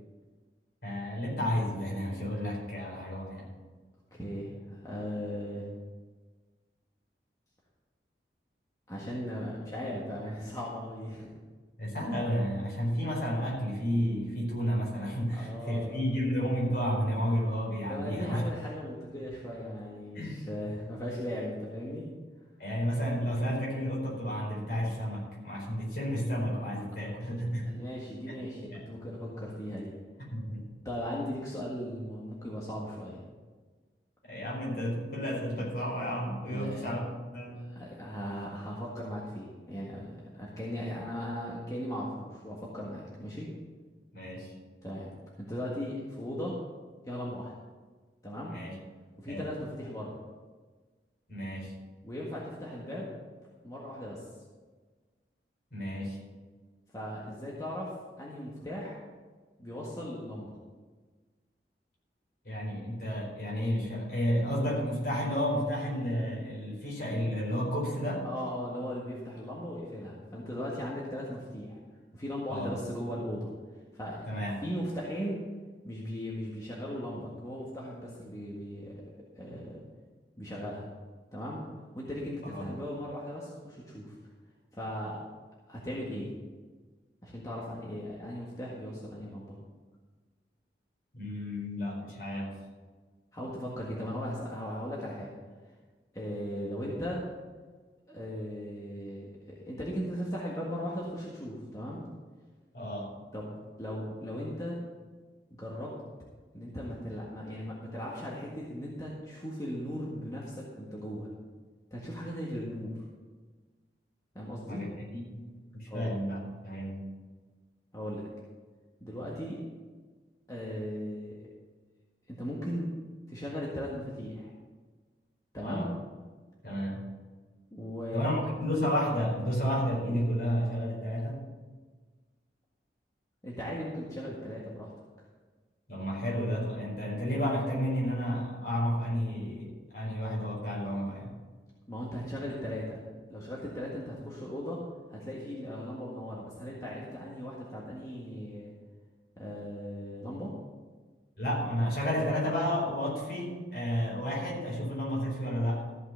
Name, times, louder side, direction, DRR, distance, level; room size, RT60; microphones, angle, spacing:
voice 1, 0.8-3.5 11.8-18.4 20.1-20.4 22.6-27.7 28.3-28.4 28.7-28.8 30.3-30.7 34.2-37.0 37.3-37.6 44.1-44.5 48.5-48.8 49.3-49.5 51.3-51.7 55.7-56.2 62.4-68.3 72.5-72.7 74.3-74.6 82.5-82.7 91.1-92.5 102.7-103.1 114.7-114.9 115.3-115.4 115.7-117.0 125.6-125.9 126.6-127.0 128.1-131.4 135.9-141.3 151.4-155.9, equal, 60° left, -3 dB, 4.5 m, -31 dB
voice 2, 4.1-5.7 8.9-11.4 15.4-16.0 17.9-22.1 27.7-29.9 30.9-33.2 36.4-36.9 37.6-43.5 44.8-45.1 45.4-46.6 47.1-47.5 48.2-48.5 49.2-50.2 52.0-53.2 53.6-54.2 56.9-57.9 58.2-59.0 59.6-60.6 68.2-71.8 72.1-73.5 73.9-74.3 74.6-75.4 75.8-79.0 79.4-79.8 80.4-80.9 81.3-81.6 82.0-84.2 84.7-85.2 85.7-86.3 87.2-89.6 93.3-95.4 96.1-97.2 98.1-102.0 103.3-103.5 103.8-104.8 105.5-105.9 106.5-111.3 111.9-113.0 114.4-114.8 115.9-116.1 117.9-118.3 119.0-119.6 120.5-121.4 122.3-122.9 123.3-124.5 125.5-125.9 127.7-128.3 133.4-134.9 141.9-143.0 143.3-144.8 145.1-148.7 149.4-150.5, equal, 20° left, -5 dB, 1.7 m, -38 dB
14.0 x 5.7 x 6.8 m, 1.4 s
head